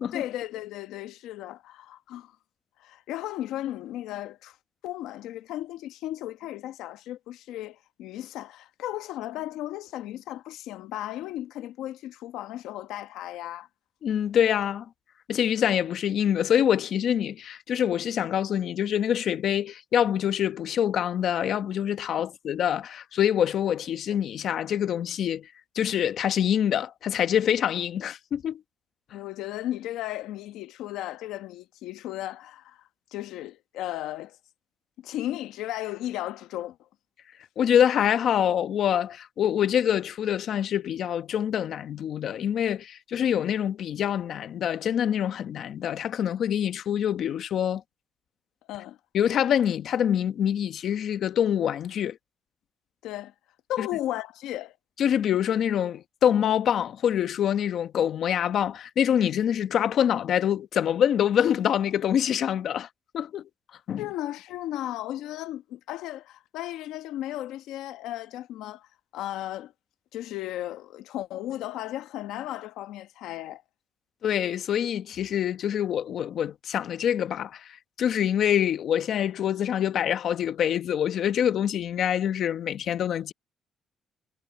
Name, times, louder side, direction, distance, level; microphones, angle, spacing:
voice 1, 0.1-2.3 2.8-4.6 4.8-13.7 22.2-22.3 29.1-32.8 33.1-34.4 35.0-36.8 48.7-49.0 53.0-53.3 53.7-54.8 64.0-68.9 69.1-69.7 70.1-73.6, left 14 dB, 90° left, 1.2 m, -35 dB
voice 2, 14.0-14.9 15.3-25.5 25.7-28.6 37.6-47.8 49.1-52.2 53.8-53.9 55.0-62.9 63.1-63.4 63.9-64.0 74.2-77.6 78.0-83.3, left 9 dB, 55° left, 0.9 m, -25 dB
cardioid pair, 135°, 0 cm